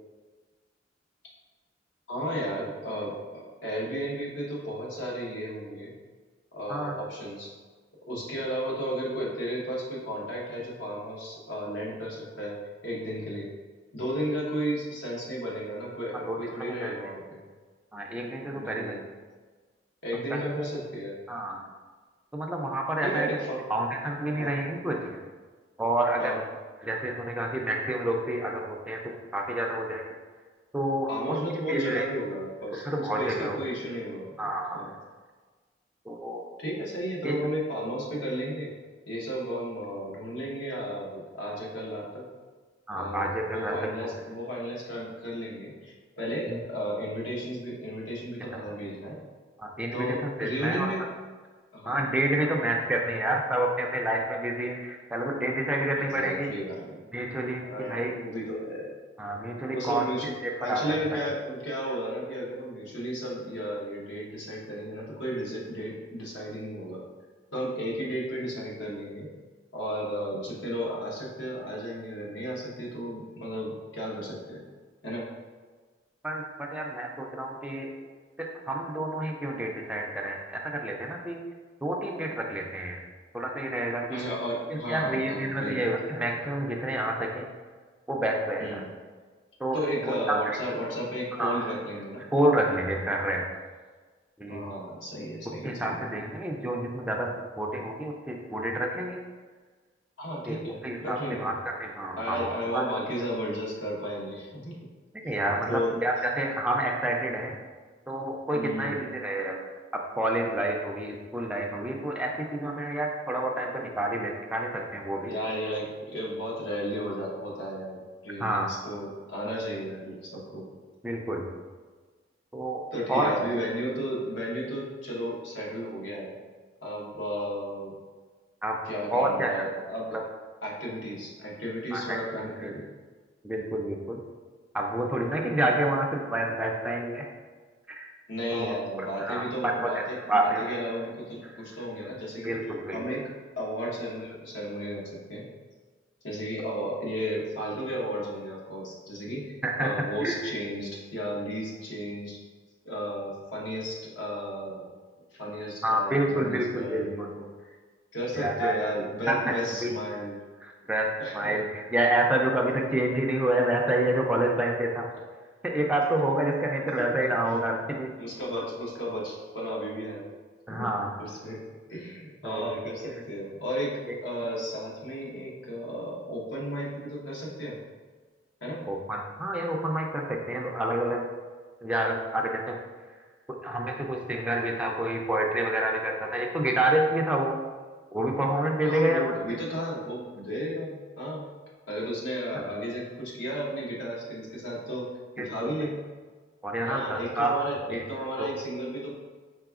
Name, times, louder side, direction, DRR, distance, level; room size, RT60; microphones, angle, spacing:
voice 1, 2.1-5.9 6.5-7.5 8.1-12.6 12.8-13.5 13.9-17.4 18.5-19.0 20.0-21.1 23.0-23.6 24.2-24.6 26.2-26.4 31.1-32.9 33.2-34.9 36.6-38.7 39.1-42.2 42.9-43.3 43.5-49.2 49.9-51.1 51.7-52.0 56.1-57.0 57.6-58.9 59.7-60.3 60.6-67.0 67.5-69.3 69.7-74.6 75.0-75.3 84.1-85.8 88.6-88.8 89.7-92.3 94.5-96.0 100.2-101.5 102.2-104.8 105.7-105.9 108.5-109.0 115.3-120.7 122.9-126.3 126.8-128.0 128.8-130.1 130.6-132.8 138.3-142.5 142.9-145.5 146.2-152.4 152.8-154.9 155.4-157.7 158.1-160.3 161.2-161.6 166.9-167.1 168.2-170.3 170.7-170.9 171.2-171.6 171.9-177.8 178.6-178.8 188.8-191.5 191.9-196.0 196.8-199.1, equal, 85° left, -4 dB, 1.0 m, -34 dB
voice 2, 16.3-16.9 17.9-18.9 20.3-20.4 21.3-21.6 22.3-23.3 23.7-25.0 25.8-26.3 26.8-30.0 30.7-31.4 31.7-32.1 32.7-33.6 34.4-34.9 36.1-36.5 37.2-37.4 42.9-43.7 46.5-46.6 48.5-48.6 49.6-50.9 51.9-56.5 57.1-58.1 59.2-60.1 60.4-61.2 76.2-77.9 78.4-81.4 81.8-83.0 83.3-84.3 84.7-87.5 88.1-88.8 89.6-90.6 91.4-91.7 92.3-93.5 94.4-94.6 95.6-99.2 100.5-102.9 105.2-107.6 108.1-109.7 109.9-115.3 118.4-118.8 121.0-121.4 122.5-123.3 128.6-128.8 129.1-129.7 130.1-130.2 131.9-132.7 133.4-134.2 134.7-137.3 137.9-138.1 138.5-140.7 141.4-141.6 142.4-143.0 149.6-150.5 155.8-157.3 158.3-158.7 159.3-159.9 160.6-165.1 165.6-168.1 170.7-171.1 172.4-172.7 173.1-173.2 178.9-181.3 181.8-182.8 183.6-187.6 188.1-189.4 195.4-195.7 196.6-198.0 198.4-198.5, right 1 dB, 5° right, 0 dB, 0.3 m, -29 dB
4.8 x 3.4 x 2.4 m, 1.4 s
head